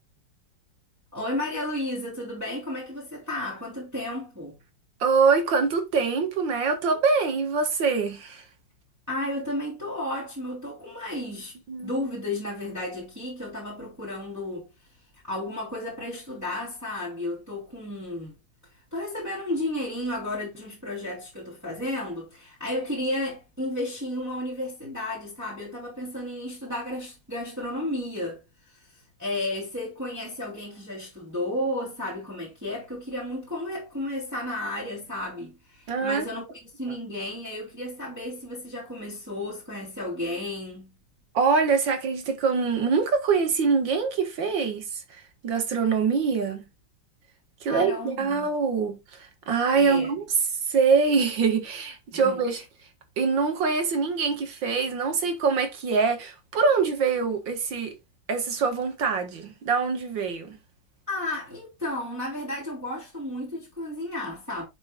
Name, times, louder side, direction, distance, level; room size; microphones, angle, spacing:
voice 1, 1.1-4.6 9.1-11.5 11.8-14.7 15.3-18.3 18.9-28.4 29.2-41.0 47.6-48.6 49.7-50.1 52.1-52.4 61.1-64.6, left 1 dB, 10° right, 3.2 m, -33 dB
voice 2, 5.0-8.4 11.7-11.9 35.9-36.3 41.3-46.7 47.6-50.2 50.7-52.6 53.2-57.9 58.3-60.6, right 5 dB, 65° right, 2.2 m, -24 dB
11.0 x 4.8 x 2.3 m
omnidirectional pair, 2.2 m